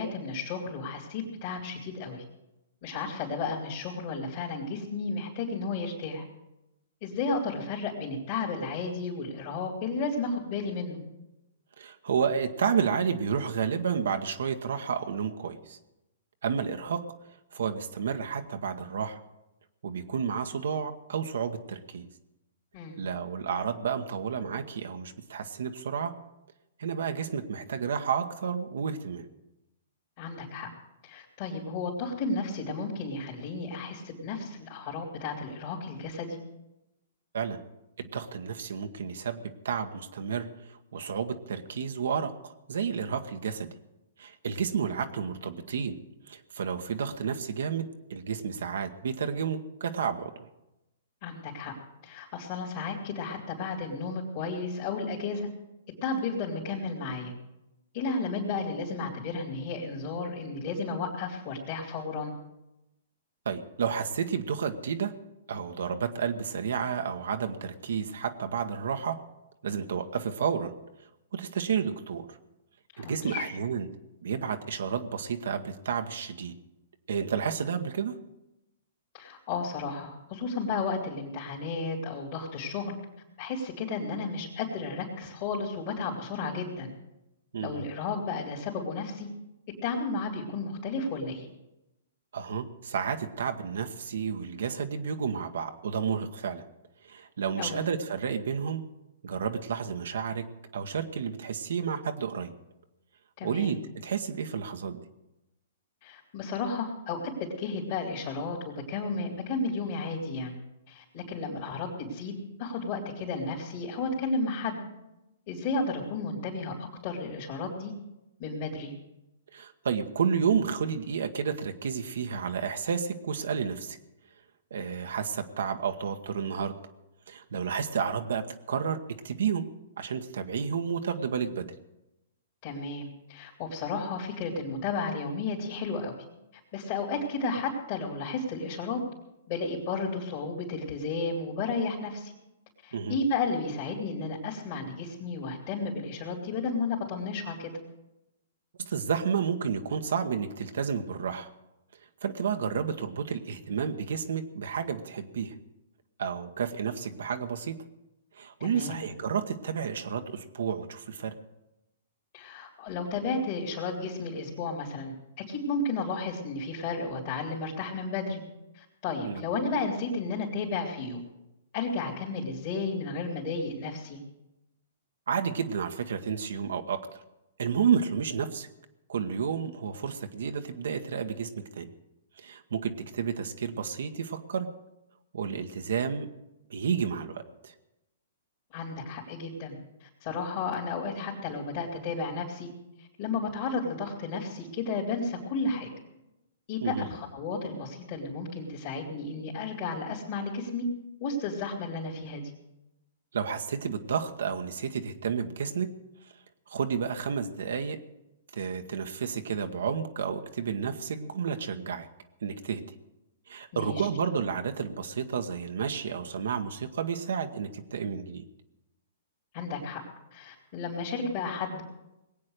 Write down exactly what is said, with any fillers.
رجعت من الشغل وحسيت بتعب شديد أوي، مش عارفة ده بقى من الشغل والّا فعلًا جسمي محتاج إن هو يرتاح، إزاي أقدر أفرّق بين التعب العادي والإرهاق اللي لازم آخد بالي منه؟ هو التعب العالي بيروح غالبا بعد شوية راحة أو نوم كويس. أما الإرهاق فهو بيستمر حتى بعد الراحة، وبيكون معاه صداع أو صعوبة تركيز. إمم. لو الأعراض بقى مطولة معاكي أو مش بتتحسني بسرعة، هنا بقى جسمك محتاج راحة أكتر واهتمام. عندك حق. طيب هو الضغط النفسي ده ممكن يخلّيني أحس بنفس الأعراض بتاعة الإرهاق الجسدي؟ فعلا الضغط النفسي ممكن يسبب تعب مستمر وصعوبة تركيز وأرق زي الإرهاق الجسدي. الجسم والعقل مرتبطين، فلو في ضغط نفسي جامد الجسم ساعات بيترجمه كتعب عضوي. عندك حق. أصل أنا ساعات كده حتى بعد النوم كويس أو الأجازة، التعب بيفضل مكمّل معايا. إيه العلامات بقى اللي لازم أعتبرها إن هي إنذار إني لازم أوقّف وأرتاح فورًا؟ طيب لو حسيتي بدوخة جديدة أو ضربات قلب سريعة أو عدم تركيز حتى بعد الراحة، لازم توقفي فورا وتستشيري دكتور. الجسم حاضر. أحيانا بيبعت إشارات بسيطة قبل التعب الشديد. إيه، أنت لاحظت ده قبل كده؟ آه صراحة، خصوصًا بقى وقت الامتحانات أو ضغط الشغل، باحس كده إن أنا مش قادرة أركّز خالص وباتعب بسرعة جدًا. لو مهم. الإرهاق بقى ده سببه نفسي، التعامل معاه بيكون مختلف والّا إيه؟ أها، ساعات التعب النفسي والجسدي بيجوا مع بعض وده مرهق فعلا. لو مش أوي. قادرة تفرقي بينهم، جربي تلاحظي مشاعرك أو شاركي اللي بتحسيه مع حد قريب. قوليلي تمام. أنت بتحسي بإيه في اللحظات دي؟ بصراحة أوقات باتجاهل بقى الإشارات وباكم باكمّل يومي عادي يعني، لكن لمّا الأعراض بتزيد باخد وقت كده لنفسي أو أتكلم مع حد. إزاي أقدر أكون منتبهة أكتر للإشارات دي من بدري؟ طيب كل يوم خدي دقيقة كده تركزي فيها على إحساسك واسألي نفسك، آه، حاسة بتعب أو توتر النهاردة؟ لو لاحظتي أعراض بقى بتتكرر اكتبيهم عشان تتابعيهم وتاخدي بالك بدري. تمام. وبصراحة فكرة المتابعة اليومية دي حلوة أوي، بس أوقات كده حتى لو لاحظت الإشارات بالاقي برضه صعوبة التزام وباريح نفسي. مهم. إيه بقى اللي بيساعدني إن أنا أسمع لجسمي وأهتم بالإشارات دي بدل ما أنا باطنشها كده؟ وسط الزحمة ممكن يكون صعب إنك تلتزمي بالراحة، فأنت بقى جربي تربطي الاهتمام بجسمك بحاجة بتحبيها أو كافئي نفسك بحاجة بسيطة. قولي لي تمام. صحيح، جربتي تتابعي إشارات أسبوع وتشوفي الفرق؟ لو تابعت إشارات جسمي الأسبوع مثلا أكيد ممكن ألاحظ إن في فرق وأتعلم أرتاح من بدري. طيب تمام. لو أنا بقى نسيت إن أنا أتابع في يوم، أرجع أكمل إزاي من غير ما أضايق نفسي؟ عادي جدا على فكرة تنسي يوم أو أكتر، المهم ما تلوميش نفسك، كل يوم هو فرصة جديدة تبدأي تراقبي جسمك تاني. ممكن تكتبي تذكير بسيط يفكرك، والالتزام بيجي مع الوقت. عندك حق جدا. صراحة أنا أوقات حتى لو بدأت أتابع نفسي، لما بتعرض لضغط نفسي كده بنسى كل حاجة. إيه بقى مهم. الخطوات البسيطة اللي ممكن تساعدني إني أرجع لأسمع لجسمي وسط الزحمة اللي أنا فيها دي؟ لو حسيتي بالضغط أو نسيتي تهتمي بجسمك، خدي بقى خمس دقايق ت- تنفسي كده بعمق أو اكتبي لنفسك جملة تشجعك إنك تهدي. الرجوع ماشي. برضو للعادات البسيطة زي المشي أو سماع موسيقى بيساعد إنك تبدأي من جديد. عندك حق. لما أشارك بقى حد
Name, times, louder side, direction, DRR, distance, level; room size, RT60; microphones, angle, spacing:
voice 1, 0.0-2.2 2.8-6.2 7.0-11.0 22.7-23.0 30.2-30.7 31.0-36.4 51.2-51.7 52.0-55.5 56.0-57.3 57.9-62.3 72.9-73.5 79.1-83.0 83.4-86.9 87.6-89.3 89.8-91.5 97.5-97.9 103.4-103.8 106.0-110.5 110.9-112.3 112.6-114.8 115.5-117.9 118.4-118.9 132.6-136.1 136.7-139.0 139.5-142.3 142.8-147.7 158.6-159.0 162.3-168.4 168.7-171.2 171.7-174.2 188.7-192.7 193.0-195.9 196.7-200.9 201.2-202.5 213.7-214.0 219.5-220.0 220.3-221.8, left 3 dB, 45° left, -4 dB, 3.5 m, -33 dB
voice 2, 11.8-15.8 16.4-17.0 17.5-19.2 19.8-22.0 23.0-26.1 26.8-29.3 37.3-37.6 38.0-43.7 44.2-46.0 46.3-50.5 63.4-65.1 65.5-69.2 69.6-70.7 71.3-72.4 73.0-73.9 74.2-76.5 77.1-78.2 87.5-87.8 92.3-96.6 97.0-98.8 99.2-100.5 100.7-102.5 103.4-105.0 119.5-124.0 124.7-126.8 127.3-129.0 129.2-129.7 130.0-131.7 142.9-143.2 148.8-151.5 152.2-155.6 156.2-157.8 158.3-161.3 169.2-169.4 175.3-177.2 177.6-178.7 179.1-181.9 182.4-184.7 185.3-186.3 186.7-187.7 196.8-197.1 203.3-205.9 206.7-208.0 208.5-212.1 212.4-212.8 213.5-218.4, right 7 dB, 75° right, 6 dB, 1.1 m, -31 dB
20.5 x 8.7 x 6.6 m, 0.93 s
hypercardioid pair, 125°, 0 cm